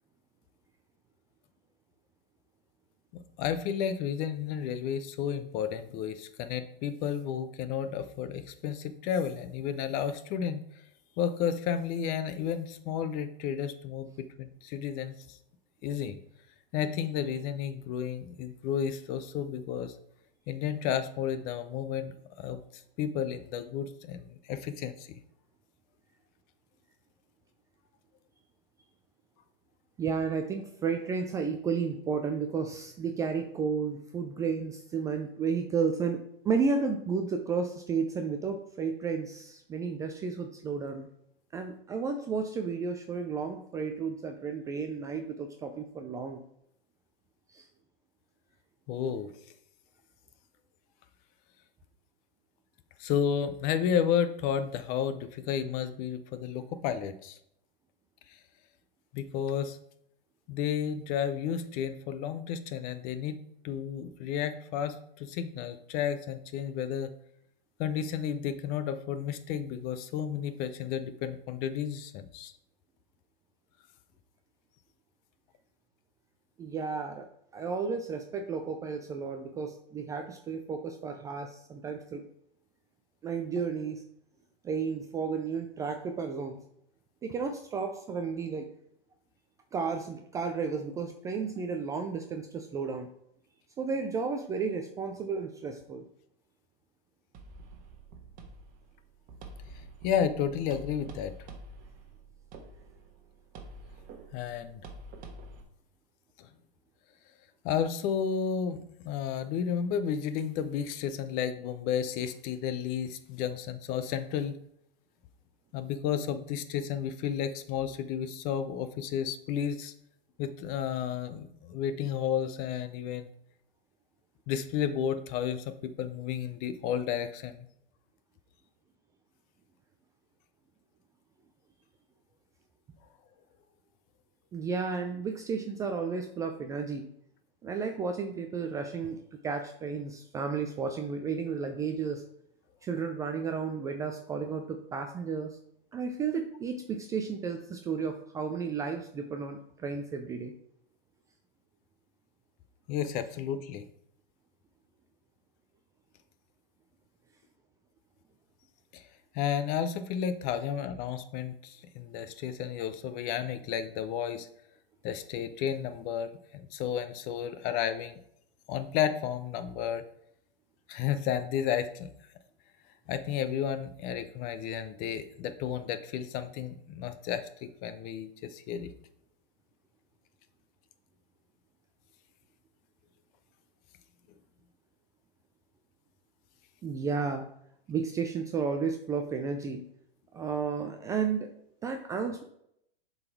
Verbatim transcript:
I feel like reason Indian Railway is so important to is connect people who cannot afford expensive travel and even allow students, workers, family, and even small rate traders to move between cities and s- easy. And I think the reason it growing it grow is also because Indian transport is the movement of people in the goods and efficiency. Yeah, and I think freight trains are equally important because they carry coal, food grains, cement, vehicles, and many other goods across the states. And without freight trains, many industries would slow down. And I once watched a video showing long freight routes that ran day and night without stopping for long. Oh, so have you ever thought the how difficult it must be for the local pilots? Because they drive used train for long distance and they need to react fast to signal tracks and change weather condition if they cannot afford mistake because so many passengers depend upon their decisions. Yeah, I always respect local pilots a lot because they have to stay focused for hours, sometimes through night journeys, rain, fog, and even track repair zones. They cannot stop suddenly like cars, car drivers because trains need a long distance to slow down. So their job is very responsible and stressful. Yeah, I totally agree with that. And also, uh, do you remember visiting the big station like Mumbai, C S T, Delhi Junction, or Central? Uh, because of this station, we feel like small city with shop, offices, police, with uh, waiting halls, and even display board. Thousands of people moving in the all direction. Yeah, and big stations are always full of energy. And I like watching people rushing to catch trains, families watching, waiting with luggages, children running around, vendors calling out to passengers. And I feel that each big station tells the story of how many lives depend on trains every day. Yes, absolutely. And I also feel like thousand announcements in the station is also very unique, like the voice, the state train number, and so and so arriving on platform number. And this I, I think everyone recognizes and they the tone that feels something nostalgic when we just hear it. Yeah, big stations are always full of energy. Uh, and that announce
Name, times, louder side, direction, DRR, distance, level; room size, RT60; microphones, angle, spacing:
voice 1, 3.4-10.6 11.2-15.4 15.8-16.2 16.7-20.0 20.5-25.1 48.9-49.3 53.0-57.4 59.1-59.8 60.5-67.2 67.8-72.5 100.0-101.3 104.3-104.8 106.4-106.5 107.6-114.6 115.7-119.9 120.4-123.3 124.5-127.7 152.9-153.9 158.9-159.0 159.3-164.5 165.0-168.2 168.7-170.0 170.9-172.1 173.1-178.9, left 8 dB, 30° left, 11 dB, 0.6 m, -32 dB
voice 2, 30.0-41.1 41.5-46.4 47.5-47.7 76.6-77.3 77.5-82.2 83.2-84.0 84.6-86.6 87.2-88.7 89.7-93.1 93.8-96.0 134.5-137.1 137.6-142.2 142.8-145.6 145.9-150.5 186.8-187.5 187.9-189.8 190.3-191.5 191.8-192.4, right 5 dB, 10° right, 5 dB, 0.3 m, -33 dB
sound 1, 97.3-105.6, right 2 dB, 30° right, 1.3 m, -48 dB
7.4 x 4.0 x 4.5 m, 0.74 s
hypercardioid pair, 115°, 30 cm